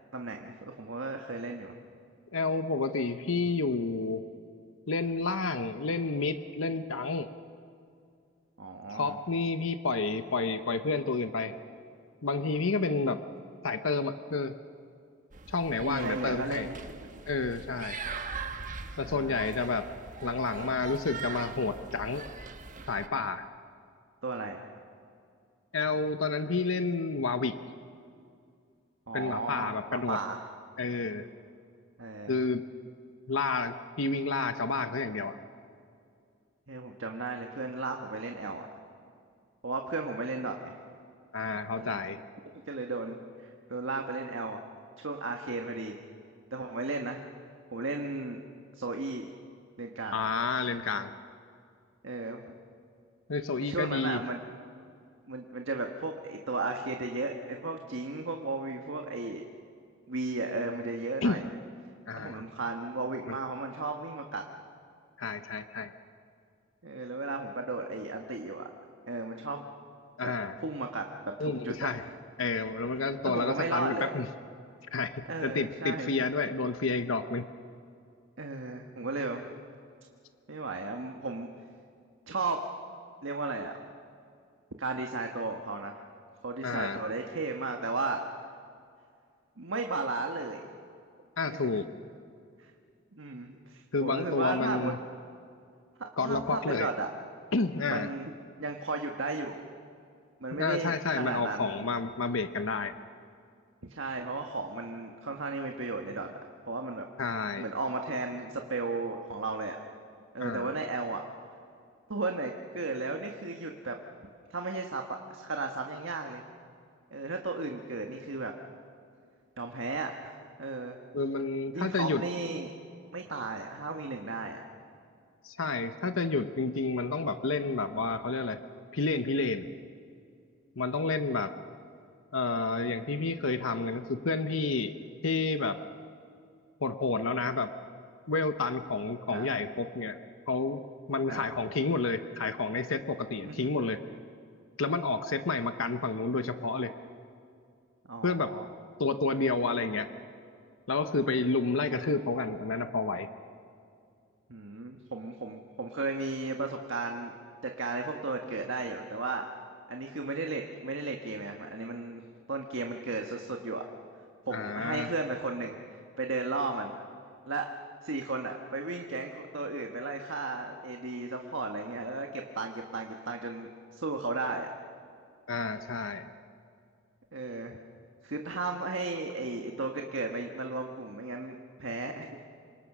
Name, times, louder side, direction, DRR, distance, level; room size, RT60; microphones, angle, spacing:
voice 1, 0.1-1.7 8.6-9.2 15.8-17.2 19.1-19.5 24.2-24.7 29.1-30.4 32.0-32.3 36.7-38.7 39.6-40.8 41.8-41.9 42.6-44.6 45.0-46.0 46.5-47.2 47.7-48.4 48.7-49.3 49.8-50.2 52.0-52.5 53.6-54.4 55.3-59.4 60.1-61.5 62.2-64.4 66.8-68.7 69.1-69.7 70.2-70.3 70.6-71.0 71.4-72.2 73.2-74.1 75.3-76.1 78.4-79.5 80.5-81.5 82.3-82.6 83.2-83.7 84.8-86.0 86.4-88.2 89.6-90.6 91.5-91.8 92.6-92.7 93.2-94.9 96.0-97.1 97.9-98.3 98.6-99.6 100.4-101.7 103.8-106.3 106.7-107.1 107.6-109.8 110.3-111.2 112.1-113.9 114.5-116.4 117.1-118.5 119.6-121.0 121.7-122.7 123.1-124.6 139.3-139.5 141.3-141.4 143.4-143.7 148.1-148.7 154.5-157.3 157.6-159.4 159.9-162.2 162.5-163.8 164.5-167.0 167.5-167.7 168.0-174.7 177.3-177.8 178.2-182.4, right 3 dB, 75° right, 3 dB, 1.6 m, -35 dB
voice 2, 2.3-4.2 4.9-7.3 8.9-11.6 12.2-13.2 13.6-14.5 15.5-16.7 17.3-18.0 19.0-19.9 20.2-22.2 22.9-23.4 25.7-27.5 29.1-30.2 30.8-31.3 32.3-32.6 33.3-35.4 41.3-42.2 50.1-51.1 53.3-54.2 61.2-61.4 62.1-62.4 65.2-65.9 70.2-70.6 71.4-72.0 72.4-74.3 74.9-77.4 86.6-87.0 91.4-91.9 93.9-95.0 96.2-96.9 97.5-98.1 100.5-102.9 107.2-107.6 110.4-110.7 121.1-122.2 125.4-128.6 128.9-129.7 130.8-131.5 132.3-134.9 135.2-135.8 136.8-137.7 138.3-140.2 140.5-140.8 141.1-144.0 144.8-146.9 148.2-148.5 149.0-150.1 150.9-153.3 164.5-165.1 175.5-176.3, left 4 dB, 90° left, 10 dB, 0.9 m, -30 dB
sound 1, 15.3-23.1, right 4 dB, 40° right, 1.1 m, -41 dB
28.0 x 26.0 x 6.2 m, 2.3 s
head